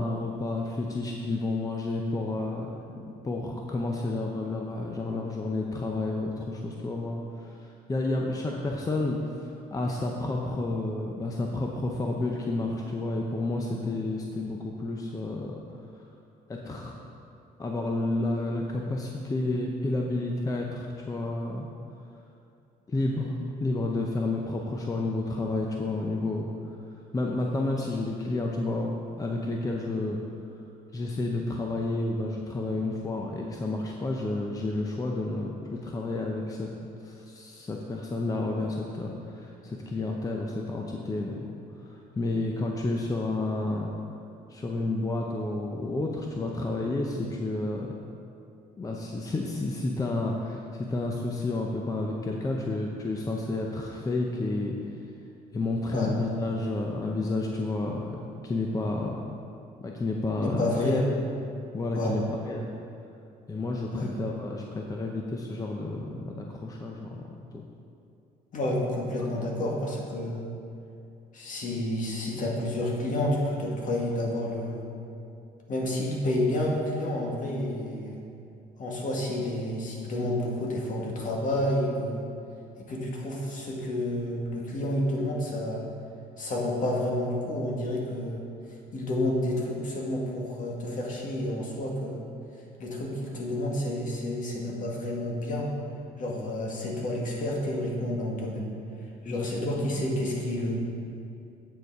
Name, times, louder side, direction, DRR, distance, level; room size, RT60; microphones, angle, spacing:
voice 1, 0.0-15.6 15.9-16.0 16.5-17.0 17.6-21.7 22.9-26.5 27.1-30.2 30.9-36.7 37.0-41.5 41.7-43.9 44.5-47.9 48.8-54.7 55.5-58.1 58.4-59.2 59.8-61.0 61.7-62.7 63.5-67.6 69.2-69.3 99.3-99.7, left 2 dB, 20° left, 0 dB, 0.7 m, -30 dB
voice 2, 60.4-61.0 61.9-62.2 63.9-64.1 68.5-70.5 71.3-74.8 75.7-78.2 78.8-82.2 82.9-85.8 86.4-88.4 88.9-92.2 92.8-95.7 96.2-98.7 99.2-100.8, left 1 dB, 50° left, -2 dB, 1.9 m, -30 dB
8.3 x 6.8 x 4.8 m, 2.6 s
cardioid pair, 110°, 17 cm